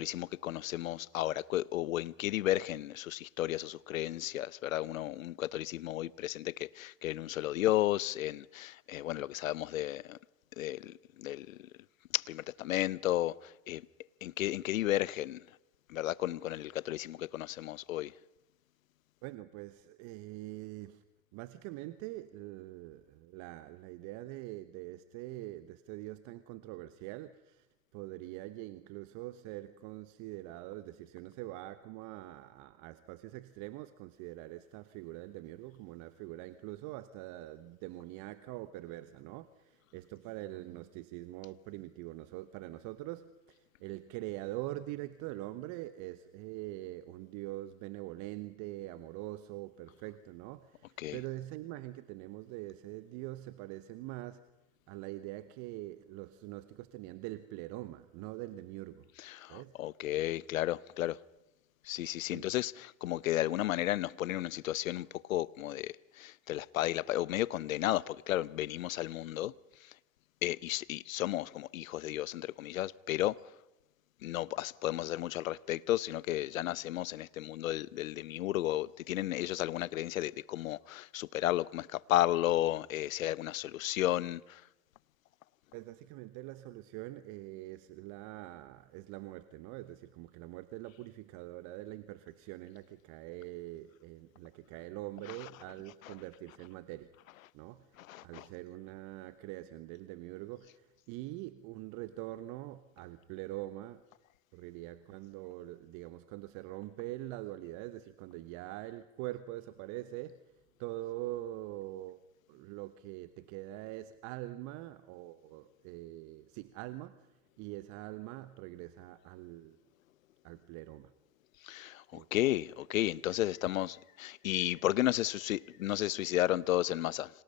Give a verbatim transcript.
que conocemos ahora, o en qué divergen sus historias o sus creencias, ¿verdad? Uno, un catolicismo hoy presente que cree en un solo Dios, en eh, bueno, lo que sabemos de, de, del Primer Testamento, eh, en qué, en qué divergen, ¿verdad? Con, con el catolicismo que conocemos hoy. Bueno, pues eh, básicamente la, la idea de, de, este, de este Dios tan controversial podría incluso ser considerado, es decir, si uno se va como a, a espacios extremos, considerar esta figura del demiurgo como una figura incluso hasta demoníaca o perversa, ¿no? Esto para el gnosticismo primitivo. Noso- para nosotros, el creador directo del hombre es eh, un Dios benevolente, amoroso, perfecto, ¿no? Okay. Pero esa imagen que tenemos de ese Dios se parece más a la idea que los gnósticos tenían del pleroma, no del demiurgo. ¿Ves? Ok, claro, claro. Sí, sí, sí. Entonces, como que de alguna manera nos ponen en una situación un poco como de, de la espada y la pared, o medio condenados, porque claro, venimos al mundo eh, y, y somos como hijos de Dios, entre comillas, pero no podemos hacer mucho al respecto, sino que ya nacemos en este mundo del, del demiurgo. ¿Tienen ellos alguna creencia de, de cómo superarlo, cómo escaparlo, eh, si hay alguna solución? Pues básicamente la solución es la, es la muerte, ¿no? Es decir, como que la muerte es la purificadora de la imperfección en la que cae, en la que cae el hombre al convertirse en materia, ¿no? Al ser una creación del demiurgo, y un retorno al pleroma ocurriría cuando, digamos, cuando se rompe la dualidad, es decir, cuando ya el cuerpo desaparece, todo lo que te queda es alma, o, o eh, sí, alma, y esa alma regresa al, al pleroma. Ok, ok, entonces estamos... ¿Y por qué no se, suici- no se suicidaron todos en masa?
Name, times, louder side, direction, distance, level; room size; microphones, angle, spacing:
voice 1, 0.0-10.2 10.6-11.7 12.1-13.8 14.2-15.5 15.9-18.1 51.0-51.2 59.2-61.2 61.8-69.5 69.8-69.9 70.4-73.4 74.2-84.6 96.1-96.2 98.0-98.4 121.6-127.4, left 14 dB, 70° left, 0.8 m, -33 dB
voice 2, 19.2-21.0 21.3-27.7 27.9-54.4 54.9-59.1 59.5-59.7 62.3-62.5 85.7-97.1 97.5-104.0 104.5-110.5 110.8-112.2 112.5-119.8 120.4-121.1 122.1-122.3, right 16 dB, 45° right, 1.1 m, -44 dB
30.0 x 26.5 x 5.6 m
figure-of-eight pair, 85°, 42 cm